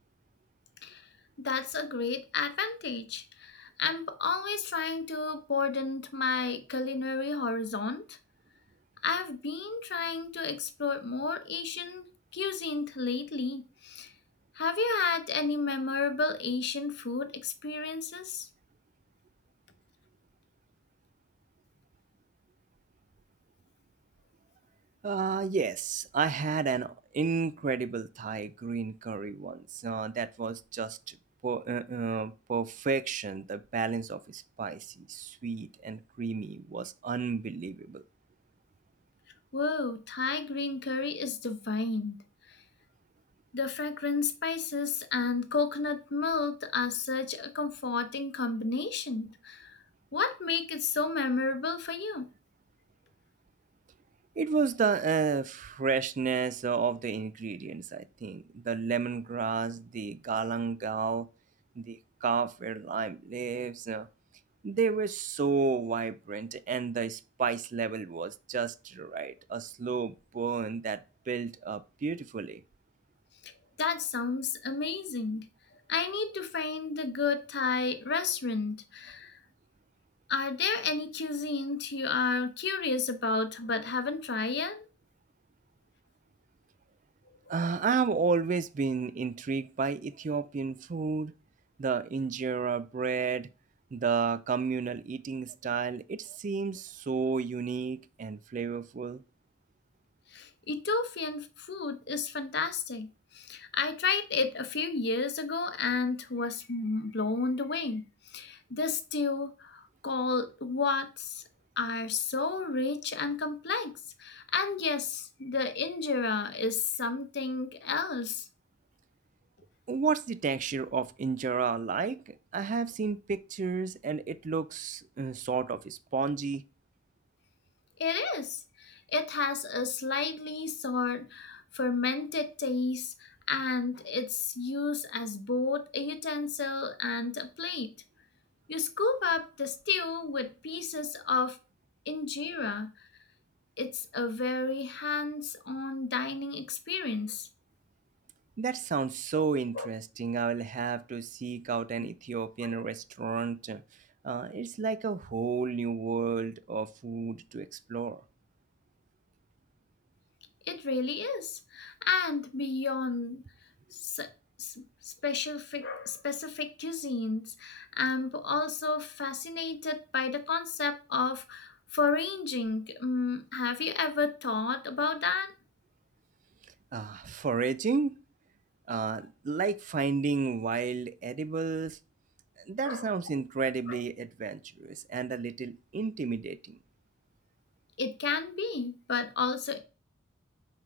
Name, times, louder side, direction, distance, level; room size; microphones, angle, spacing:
voice 1, 1.4-8.2 9.0-12.1 12.3-14.1 14.6-18.5 39.5-42.2 43.5-49.8 50.1-52.3 73.4-73.5 73.8-75.4 75.9-79.4 80.3-84.9 100.3-103.1 103.3-108.0 108.3-111.4 111.8-113.9 114.2-118.4 128.0-137.9 138.7-141.6 142.1-142.9 143.8-147.5 149.3-149.5 149.7-149.9 152.6-152.8 160.7-163.4 163.9-164.3 164.6-175.5 182.8-183.0 183.9-184.0 188.0-189.8, left 4 dB, 55° left, 0.9 m, -31 dB
voice 2, 25.0-31.2 31.4-38.0 54.4-61.3 61.8-64.1 64.6-72.6 87.5-91.3 91.8-93.5 93.9-99.2 119.9-126.6 148.6-153.8 154.2-158.2 176.9-178.1 178.9-182.0 182.7-186.8, right 5 dB, 40° right, 0.3 m, -32 dB
5.8 x 4.8 x 4.6 m
head